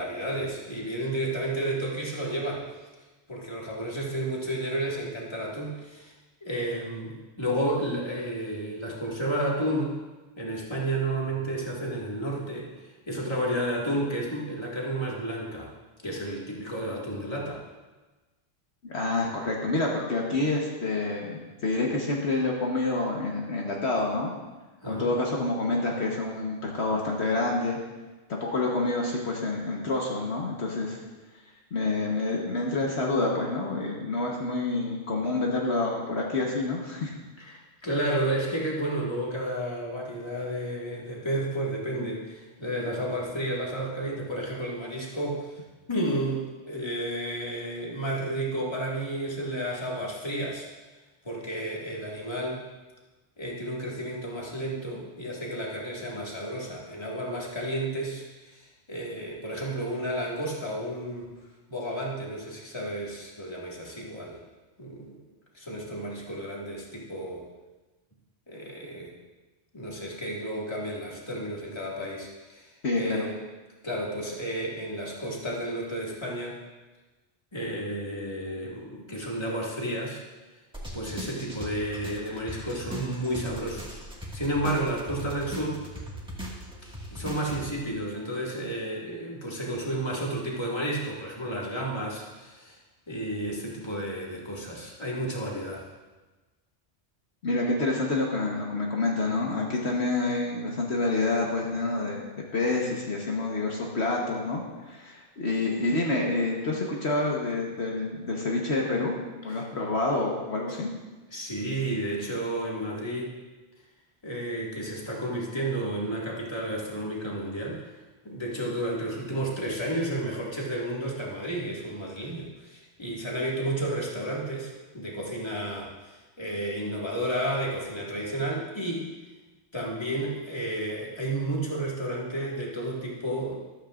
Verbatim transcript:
calidades y vienen directamente de Tokio y se lo llevan, porque los japoneses tienen mucho dinero y les encanta el atún. Eh, luego, eh, las conservas de atún en España normalmente se hacen en el norte. Es otra variedad de atún que es la carne más blanca, que es el típico del atún de lata. Ah, correcto. Mira, porque aquí este, te diré que siempre lo he comido en, enlatado, ¿no? En todo caso, como comentas que es un pescado bastante grande, tampoco lo he comido así pues en, en trozos, ¿no? Entonces me, me, me entra esa duda, pues, ¿no? No es muy común meterlo por aquí así, ¿no? Claro, es que, bueno, luego cada variedad de, de pez, pues depende. De las aguas frías, las aguas calientes, por ejemplo, el marisco eh, más rico para mí es el de las aguas frías, porque el animal eh, tiene un crecimiento más lento y hace que la carne sea más sabrosa. En aguas más calientes, eh, por ejemplo, una langosta o un bogavante, no sé si sabes, lo llamáis así igual, son estos mariscos grandes tipo, eh, no sé, es que luego cambian los términos en cada país. Sí, claro. Eh, claro, pues eh, en las costas del norte de España, eh, que son de aguas frías, pues ese tipo de, de mariscos son muy sabrosos. Sin embargo, las costas del sur son más insípidos, entonces eh, pues se consumen más otro tipo de marisco, por ejemplo las gambas y este tipo de, de cosas. Hay mucha variedad. Mira, qué interesante lo que, lo que me comenta, ¿no? Aquí también hay bastante variedad, pues, ¿no? de, de peces y hacemos diversos platos, ¿no? Y, y dime, eh, ¿tú has escuchado de, de, del ceviche de Perú? ¿O lo has probado o algo así? Sí, de hecho en Madrid, eh, que se está convirtiendo en una capital gastronómica mundial. De hecho, durante los últimos tres años el mejor chef del mundo está en Madrid, que es un madrileño. Y se han abierto muchos restaurantes de cocina Eh, innovadora, de cocina tradicional, y también eh, hay muchos restaurantes de todo tipo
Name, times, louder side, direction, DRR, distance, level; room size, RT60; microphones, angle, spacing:
voice 1, 0.0-2.6 3.3-6.1 6.4-10.0 10.4-15.7 16.0-17.6 24.8-25.1 37.4-45.6 45.9-50.7 51.2-52.6 53.4-61.3 61.7-64.4 64.8-65.2 65.5-67.5 68.5-69.2 69.7-73.4 73.8-76.6 77.5-80.2 80.9-84.0 84.3-85.8 87.1-92.8 93.1-95.8 109.5-109.6 111.3-113.3 114.2-117.9 118.2-129.1 129.7-133.5, right 1 dB, 20° left, -4 dB, 2.0 m, -32 dB
voice 2, 18.8-24.3 24.9-27.8 28.3-31.0 31.7-37.1 72.8-73.3 97.4-102.2 102.5-109.1 109.4-110.9, left 2 dB, 65° left, -2 dB, 1.5 m, -28 dB
sound 1, 80.7-87.7, equal, 5° right, 1.7 m, -39 dB
14.0 x 12.5 x 2.5 m, 1.2 s
omnidirectional pair, 1.2 m